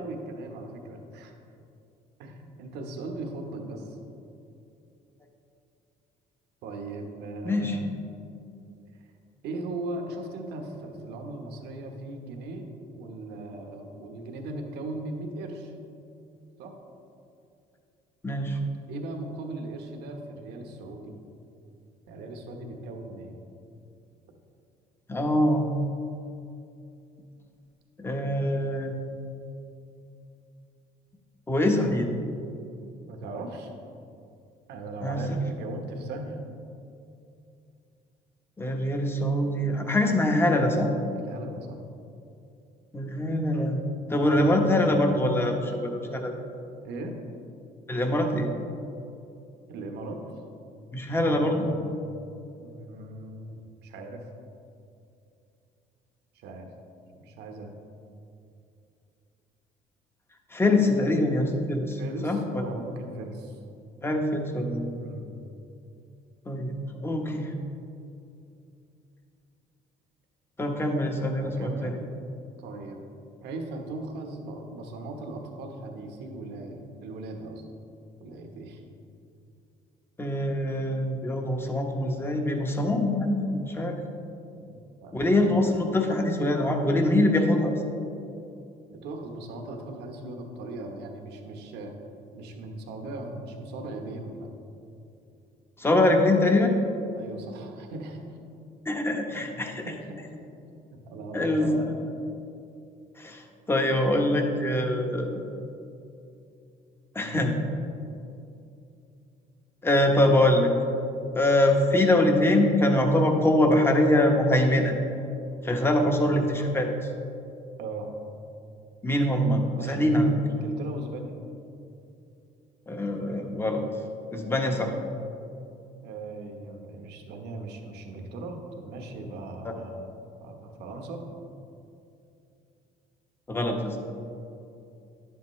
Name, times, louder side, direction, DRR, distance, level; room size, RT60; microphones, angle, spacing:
voice 1, 0.0-1.3 2.2-4.0 6.6-7.8 9.4-15.7 16.6-16.7 18.9-21.2 22.1-23.4 33.1-33.7 34.7-36.4 41.1-41.8 44.1-44.5 46.8-47.2 49.7-50.2 51.1-51.6 52.5-54.2 56.3-56.7 57.2-57.7 62.0-63.6 64.9-65.3 71.4-72.0 72.6-73.0 73.4-77.6 78.2-78.8 84.6-84.7 85.0-85.1 88.9-91.9 92.3-94.5 97.1-98.4 99.4-99.5 99.8-100.4 101.1-101.9 107.2-107.5 116.0-116.1 117.8-118.1 119.7-120.2 120.5-121.4 126.0-131.2, right 2 dB, 80° right, 3 dB, 1.1 m, -38 dB
voice 2, 7.4-7.8 18.2-18.6 25.1-25.7 28.0-28.9 31.5-32.1 35.0-35.3 38.6-40.9 42.9-43.8 44.1-46.3 47.9-48.5 50.9-51.6 60.5-62.6 64.0-64.9 66.5-67.5 70.6-72.0 80.2-84.0 85.1-87.8 95.8-96.7 98.9-99.9 101.3-101.7 103.2-105.5 107.1-107.6 109.8-110.7 111.3-114.9 115.6-116.9 119.0-120.3 122.9-123.8 124.3-124.9 129.6-129.7 133.5-134.0, left 1 dB, 15° left, 3 dB, 1.0 m, -24 dB
10.5 x 8.0 x 3.2 m, 2.6 s
cardioid pair, 110°, 17 cm